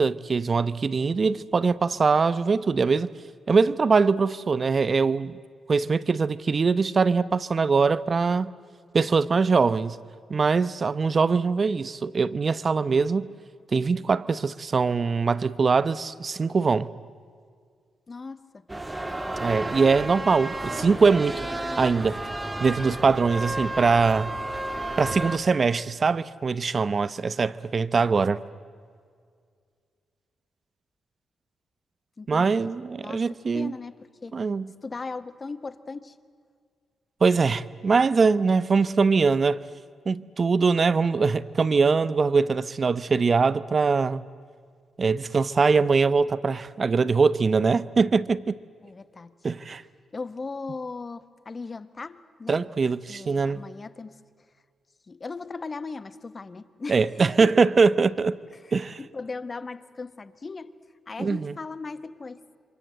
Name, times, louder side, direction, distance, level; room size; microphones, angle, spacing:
voice 1, 0.0-3.1 3.5-5.4 5.7-8.5 8.9-10.0 10.3-13.3 13.7-16.9 19.4-21.4 21.8-22.2 22.6-24.3 25.0-28.4 32.3-33.7 34.3-34.7 37.2-39.6 40.1-44.2 45.0-48.6 49.4-49.8 52.5-53.6 56.9-58.4 58.7-59.0 61.2-61.5, right 4 dB, 50° right, 0.9 m, -22 dB
voice 2, 18.1-18.6 32.2-32.7 33.0-34.3 34.8-36.1 48.8-49.3 50.1-52.7 53.1-54.2 55.1-57.6 58.5-60.8 61.1-62.4, left 4 dB, 40° left, 1.4 m, -38 dB
sound 1, 18.7-25.4, right 1 dB, 20° right, 2.7 m, -32 dB
28.0 x 26.5 x 7.8 m
supercardioid pair, 50°, 0 cm